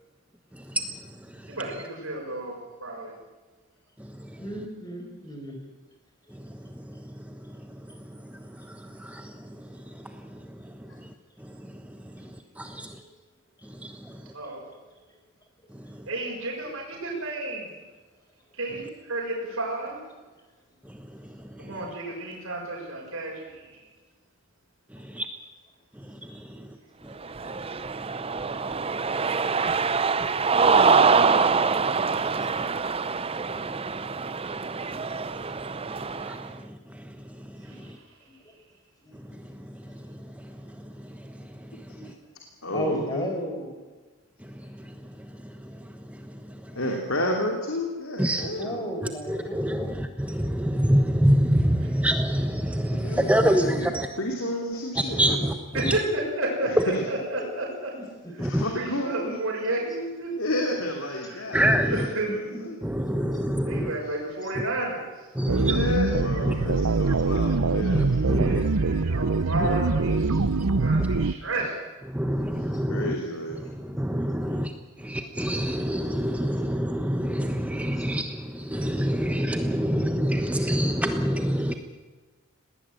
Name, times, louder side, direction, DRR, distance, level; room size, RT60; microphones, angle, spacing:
voice 1, 1.5-3.1 14.3-14.6 16.1-17.7 18.6-20.0 21.6-23.8 37.6-37.9 55.7-57.9 58.7-60.3 61.2-61.5 61.9-62.3 63.6-65.1 68.3-70.4 70.8-71.8, right 2 dB, 70° right, -2 dB, 6.3 m, -32 dB
voice 2, 4.4-5.6 12.9-13.1 13.6-13.7 26.5-26.6 27.4-27.5 32.5-32.7 37.7-37.8 39.0-39.4 41.9-42.1 42.7-43.8 48.3-50.0 56.8-57.5 58.0-58.3 61.3-61.4 62.4-63.0 65.4-65.5 66.7-66.9 72.7-73.0, equal, 20° left, 3 dB, 5.0 m, -36 dB
voice 3, 6.8-7.1 8.3-8.4 8.7-9.9 10.3-10.4 11.4-11.5 12.6-12.9 13.8-14.2 21.6-21.7 25.1-25.3 26.0-26.4 28.5-28.6 30.5-30.9 31.5-31.6 34.7-34.8 35.9-37.1 37.8-37.9 39.3-39.4 41.2-41.3 41.8-41.9 45.4-45.5 46.1-46.2 46.5-46.6 48.2-48.5 49.3-54.1 55.0-56.0 58.4-58.6 61.5-62.1 62.8-63.9 65.3-65.9 66.4-66.5 67.9-68.6 69.6-69.7 70.7-71.1 72.1-73.1 73.6-74.7 75.0-81.7, equal, 5° right, 6 dB, 1.1 m, -26 dB
Cheering, 27.2-36.5, right 5 dB, 25° right, 0.6 m, -24 dB
voice 4, 42.6-43.3 46.7-48.8 52.9-55.5 56.6-57.0 58.4-59.4 60.4-62.3 62.6-62.8 65.6-68.4 72.5-72.6 72.9-73.6, left 1 dB, 70° left, 2 dB, 3.2 m, -31 dB
sound 1, 65.5-71.3, right 3 dB, 85° right, 0.8 m, -24 dB
20.0 x 18.5 x 9.2 m, 1.3 s
head